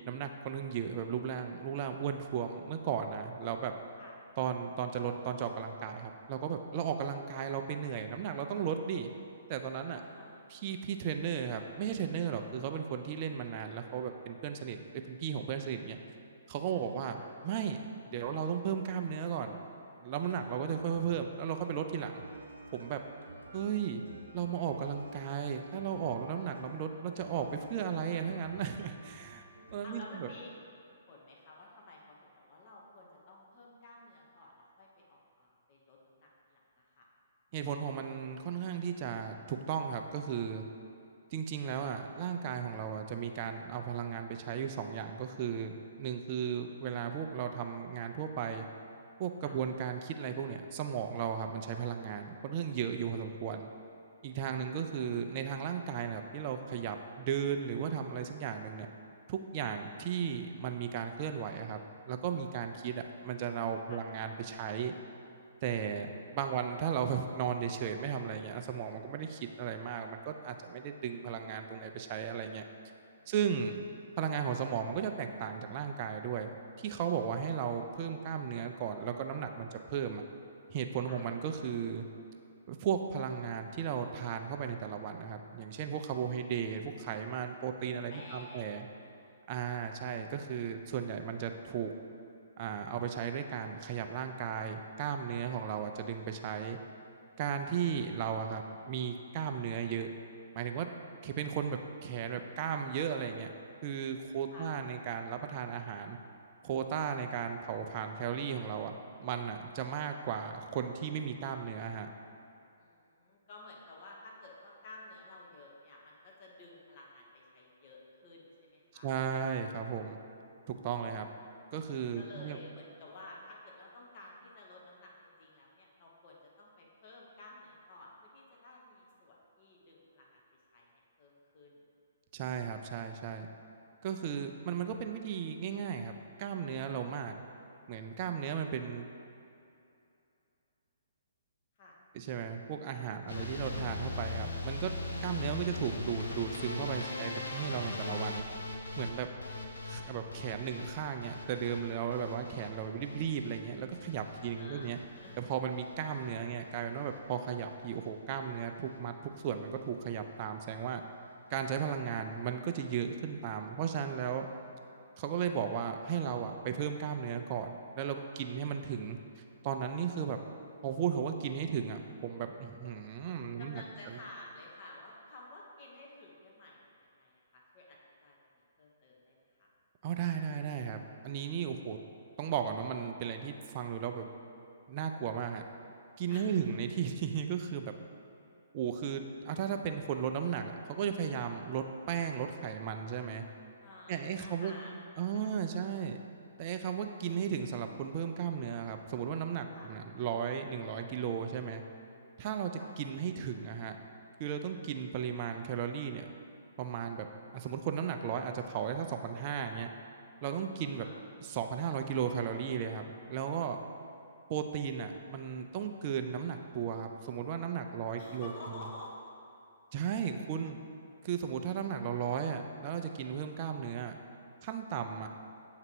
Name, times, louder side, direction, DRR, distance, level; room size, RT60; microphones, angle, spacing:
voice 1, 0.0-3.7 4.4-9.1 9.5-10.0 10.5-16.0 16.5-17.8 18.0-19.6 20.0-22.2 22.7-23.0 23.5-24.0 24.3-29.4 29.7-30.3 37.5-40.6 41.3-48.7 49.2-53.7 54.2-58.9 59.3-61.8 62.1-64.9 65.6-72.6 73.3-73.8 74.2-80.2 80.7-82.0 82.7-88.9 89.5-91.9 92.6-96.8 97.4-100.1 100.5-100.9 101.2-103.5 103.8-106.2 106.6-112.1 119.0-120.2 120.8-121.3 121.7-122.6 132.3-133.5 134.0-137.4 137.9-139.1 142.1-144.9 145.2-148.4 149.0-149.3 149.9-155.0 155.4-161.0 161.5-164.5 165.2-169.2 169.6-170.4 170.8-173.8 174.1-174.2 180.0-182.0 182.4-184.3 184.9-185.6 186.2-187.9 188.7-193.4 194.1-194.7 195.2-196.2 196.6-201.8 202.4-204.0 204.4-206.3 206.8-207.3 207.5-209.9 210.4-211.1 211.4-213.8 214.5-218.8 219.9-220.8 221.2-224.2 224.6-225.3, right 8 dB, 40° right, 6 dB, 0.4 m, -35 dB
voice 2, 9.9-10.4 16.7-17.3 23.1-23.6 29.8-30.5 31.1-37.1 49.4-49.6 54.3-54.7 63.9-64.0 66.0-66.6 73.2-73.3 81.1-81.2 88.1-88.7 89.0-89.9 104.5-104.7 112.8-119.1 122.1-130.4 130.7-130.9 131.2-131.8 141.8-142.0 143.3-143.4 154.4-155.4 164.3-165.1 173.6-179.7 186.3-186.5 193.8-195.7 199.7-199.9 202.7-202.9 210.8-211.2 218.2-219.2 224.9-225.3, left 2 dB, 40° left, -2 dB, 1.1 m, -52 dB
sound 1, 20.2-29.7, right 2 dB, 80° right, 0.8 m, -52 dB
sound 2, 143.3-155.4 155.7-156.3 156.6-157.2 157.5-157.7 158.1-158.2 158.4-158.5, left 3 dB, 75° left, 0.7 m, -40 dB
7.6 x 2.9 x 4.5 m, 2.7 s
figure-of-eight pair, 130°, 0 cm